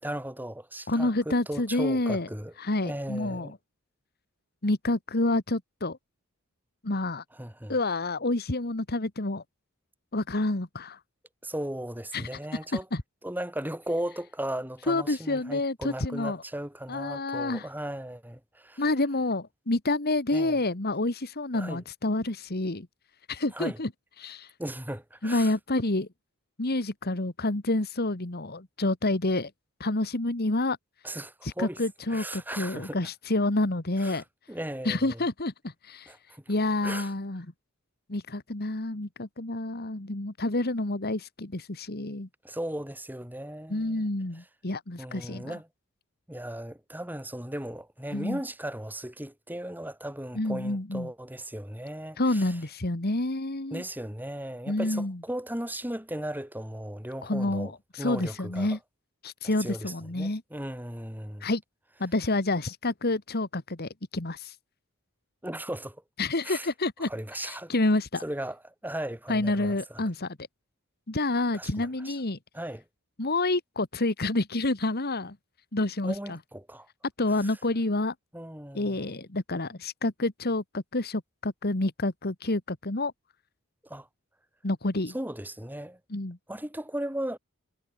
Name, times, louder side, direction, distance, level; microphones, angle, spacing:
voice 1, 0.0-2.5 2.8-3.5 7.3-7.8 11.4-12.9 13.2-18.8 20.3-20.6 21.5-21.8 23.5-23.8 24.6-25.5 31.0-31.8 32.1-33.0 34.0-34.2 34.5-35.2 36.1-36.4 36.8-37.1 42.4-44.0 45.0-45.7 46.3-52.5 53.7-57.7 58.0-58.8 59.4-61.5 65.4-66.0 66.4-66.7 67.1-67.7 68.2-69.8 71.5-72.1 72.5-72.8 76.0-76.9 78.3-79.2 83.8-84.1 85.1-86.0 86.5-87.4, right 1 dB, 10° right, 5.7 m, -36 dB
voice 2, 0.9-2.3 2.6-3.6 4.6-6.0 6.8-7.2 7.7-9.4 10.1-11.0 12.1-12.3 12.9-13.0 14.9-16.4 16.9-17.7 18.8-22.9 23.3-23.9 24.2-24.5 25.2-26.1 26.6-29.5 29.8-30.8 31.4-34.2 34.9-36.1 36.5-37.5 38.1-42.3 43.7-45.6 48.1-48.4 50.3-51.1 52.2-53.8 54.7-55.2 57.2-58.8 59.2-60.4 61.4-61.6 62.0-64.6 66.2-67.1 67.4-68.2 69.3-70.4 71.1-72.4 73.2-75.4 75.7-76.4 77.2-78.1 78.7-83.1 84.6-85.1 86.1-86.4, left 2 dB, 45° left, 1.8 m, -28 dB
head